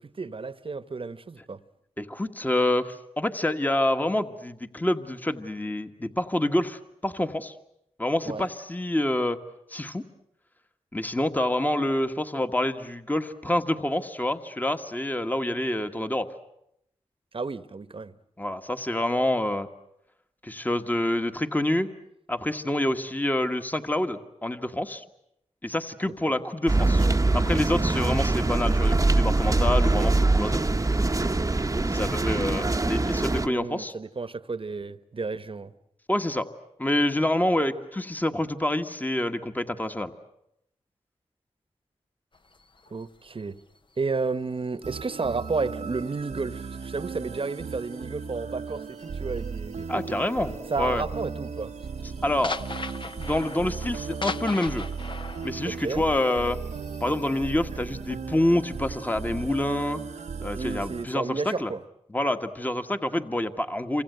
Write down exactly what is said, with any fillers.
Discuter, bah là, est-ce qu'il y a un peu la même chose ou pas? Écoute, euh, en fait, il y a, il y a vraiment des, des clubs, de, tu vois, des, des parcours de golf partout en France. Vraiment, c'est pas Ouais. si, euh, si fou. Mais sinon, t'as vraiment le, je pense qu'on va parler du golf Prince de Provence, tu vois. Celui-là, c'est euh, là où il y a les euh, tournois d'Europe. Ah oui, ah oui, quand même. Voilà, ça c'est vraiment euh, quelque chose de, de très connu. Après, sinon, il y a aussi euh, le Saint-Cloud en Île-de-France. Et ça, c'est que pour la Coupe de France. Après, les autres, c'est vraiment c'est banal, tu vois, les coupes départementales ou vraiment c'est pour l'autre. C'est à peu près euh, les pistes les plus connues en Hmm, ça France. dépend à chaque fois des, des régions. Ouais, c'est ça. Mais généralement, ouais, tout ce qui s'approche de Paris, c'est euh, les compétitions internationales. Ok. Et euh, est-ce que ça a un rapport avec le mini-golf? Parce que je t'avoue, ça m'est déjà arrivé de faire des mini-golf en vacances et tout, tu vois, avec des, des Ah, potos. carrément. Ça a un Ouais, ouais. rapport et tout ou pas? Alors, dans le, dans le style, c'est un peu le même jeu. Mais c'est juste Ok. que tu vois, euh, par exemple, dans le mini-golf, t'as juste des ponts, tu passes à travers des moulins, euh, tu vois, il y Hmm, a c'est c'est en plusieurs miniature, obstacles. quoi. Voilà, t'as plusieurs obstacles. En fait, bon, il y a pas, en gros,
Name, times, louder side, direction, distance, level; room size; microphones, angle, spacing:
voice 1, 0.0-1.6 8.2-8.5 17.3-18.1 26.3-26.4 33.5-35.7 42.9-43.6 44.0-50.3 50.7-51.7 55.6-56.0 60.5-61.8, right 4 dB, 50° right, 1.2 m, -32 dB
voice 2, 2.0-7.5 8.0-9.4 9.7-10.0 10.9-16.3 18.4-19.7 20.4-21.9 22.3-25.0 25.6-27.1 27.3-30.6 31.9-33.9 36.1-36.5 36.8-40.1 49.9-51.0 52.2-52.6 53.2-54.8 55.4-56.6 57.0-60.0 60.4-61.7 62.1-64.0, left 1 dB, 15° left, 1.5 m, -27 dB
sound 1, 26.7-33.5, right 2 dB, 30° right, 1.0 m, -23 dB
sound 2, 42.3-46.2 46.5-50.0 50.2-50.6 50.9-57.3, left 3 dB, 45° left, 1.0 m, -40 dB
sound 3, 44.8-61.0, right 5 dB, 80° right, 1.0 m, -36 dB
27.5 x 25.0 x 8.0 m
cardioid pair, 50°, 12 cm